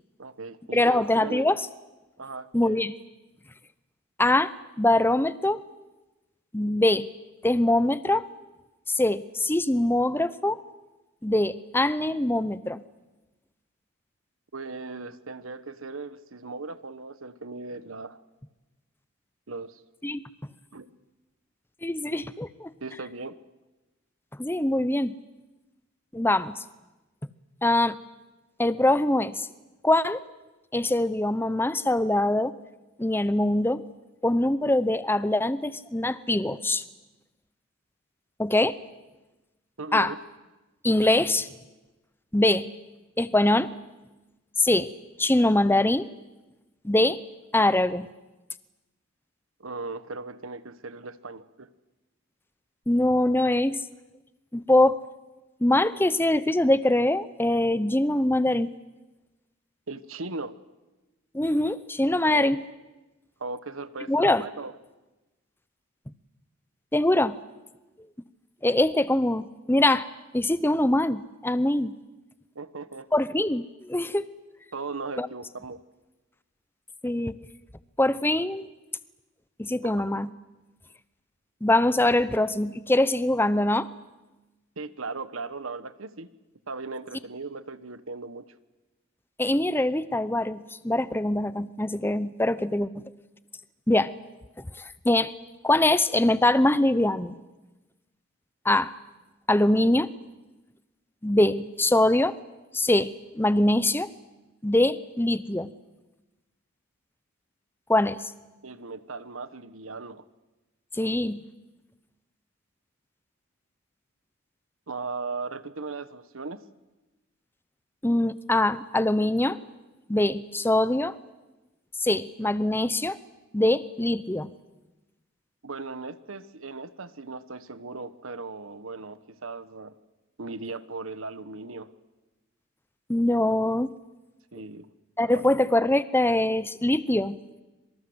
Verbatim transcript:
Okay. Pero las alternativas, ajá, muy bien. A, barómetro. B, termómetro. C, sismógrafo. D, anemómetro. Pues tendría que ser el sismógrafo, ¿no? Es el que mide la, los... Sí. Sí, sí. ¿Sí estoy bien? Sí, muy bien. Vamos. Um, el próximo es, ¿cuál es el idioma más hablado en el mundo por número de hablantes nativos? ¿Ok? Uh-huh. A, inglés. B, español. C, chino mandarín. D, árabe. Mm, creo que tiene que ser el español. No, no es. Por mal que sea difícil de creer, eh, chino mandarín. ¿El chino? Uh-huh, chino mandarín. Oh, qué sorpresa. ¿Te juro? Bueno. Te juro. Este como, mira, hiciste uno mal. Amén. Por fin. Todos nos equivocamos. Sí, por fin hiciste uno mal. Vamos ahora al próximo. ¿Quieres seguir jugando, no? Sí, claro, claro, la verdad que sí. Está bien entretenido, sí. Me estoy divirtiendo mucho. En mi revista hay varios, varias preguntas acá, así que espero que te guste. Bien. Eh, ¿Cuál es el metal más liviano? A, aluminio. B, sodio. C, magnesio. D, litio. ¿Cuál es? El metal más liviano. Sí. Uh, repíteme las opciones. Mm, A, aluminio. B, sodio. C, magnesio. D, litio. Bueno, en, este, en esta sí no estoy seguro, pero bueno, quizás uh, me iría por el aluminio. No. Sí. La respuesta correcta es litio.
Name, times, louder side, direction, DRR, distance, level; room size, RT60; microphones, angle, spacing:
voice 1, 0.2-1.4 2.2-2.8 14.5-18.2 19.5-19.8 20.7-20.9 22.8-23.4 39.8-40.2 49.6-51.7 59.9-60.5 62.2-62.5 63.4-64.7 72.5-73.1 74.7-75.8 79.8-79.9 84.8-86.3 86.7-88.5 108.6-110.2 114.9-116.6 125.6-130.0 130.4-131.9 134.5-134.9 135.3-135.4, right 3 dB, 80° right, 14 dB, 1.2 m, -37 dB
voice 2, 0.7-1.6 2.5-2.9 4.2-4.5 4.8-5.6 6.5-7.1 7.4-8.3 8.9-10.6 11.2-12.8 20.0-20.2 21.8-22.7 24.4-25.1 26.1-26.6 27.6-28.0 28.6-29.5 29.8-30.2 30.7-32.5 33.0-33.8 34.2-36.8 38.4-38.7 39.9-40.1 40.8-41.5 42.3-42.7 43.2-43.7 44.6-44.9 45.2-46.1 46.8-47.2 47.5-48.1 52.9-53.8 54.5-55.0 55.6-58.7 61.3-62.6 64.1-64.4 66.9-67.4 68.6-70.1 70.3-72.0 73.1-74.2 75.2-75.3 77.0-77.4 78.0-78.7 79.6-80.3 81.6-83.9 89.4-93.0 93.9-94.1 94.6-95.3 95.6-97.4 98.6-98.9 99.5-100.1 101.2-102.4 102.7-104.1 104.6-105.7 107.9-108.2 110.9-111.4 118.0-119.6 120.1-121.2 122.0-123.2 123.5-124.5 133.1-133.9 135.2-137.4, left 1 dB, 10° left, 15 dB, 0.8 m, -23 dB
26.0 x 24.5 x 8.0 m, 1.1 s
head